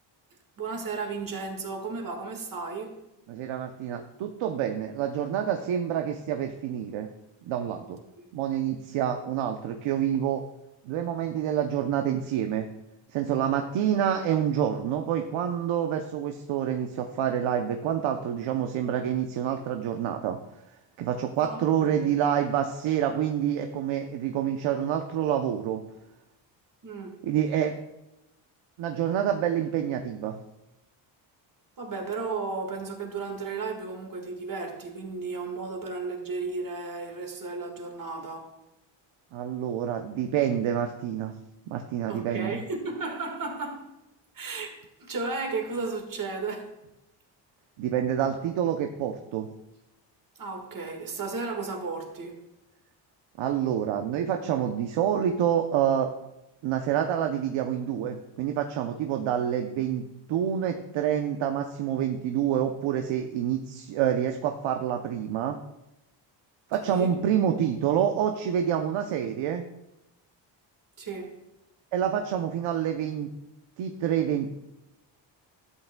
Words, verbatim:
Buonasera Vincenzo, come va? Come stai? Buonasera Martina, tutto bene? La giornata sembra che stia per finire, da un lato, ma ne inizia un altro, perché io vivo due momenti della giornata insieme. Nel senso, la mattina è un giorno, poi quando verso quest'ora inizio a fare live e quant'altro, diciamo, sembra che inizi un'altra giornata. Che faccio quattro ore di live a sera, quindi è come ricominciare un altro lavoro. Mm. Quindi è una giornata bella impegnativa. Vabbè, però penso che durante le live comunque ti diverti, quindi è un modo per alleggerire il resto della giornata. Allora, dipende Martina. Martina, Ok. dipende. Cioè, che cosa succede? Dipende dal titolo che porto. Ah, ok. Stasera cosa porti? Allora, noi facciamo di solito eh, una serata la dividiamo in due, quindi facciamo tipo dalle ventuno e trenta, massimo ventidue, oppure se inizio- eh, riesco a farla prima, facciamo un Sì, primo titolo o ci vediamo una serie sì. e la facciamo fino alle ventitré, venti.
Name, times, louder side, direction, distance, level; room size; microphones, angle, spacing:
voice 1, 0.6-3.1 8.2-8.3 21.4-22.1 26.8-27.2 31.8-38.5 42.1-43.9 44.3-46.8 50.4-52.4 66.8-67.2 71.0-71.4, right 4 dB, 45° right, 1.8 m, -34 dB
voice 2, 3.3-7.1 7.5-8.0 8.3-10.4 10.8-12.7 13.1-20.4 21.0-25.8 27.2-27.7 28.8-30.4 39.3-41.3 41.7-42.5 47.8-49.5 53.4-56.1 56.6-65.6 66.7-69.6 71.9-73.3 73.8-74.5, right 9 dB, 80° right, 0.8 m, -27 dB
12.5 x 8.2 x 2.2 m
cardioid pair, 100°, 47 cm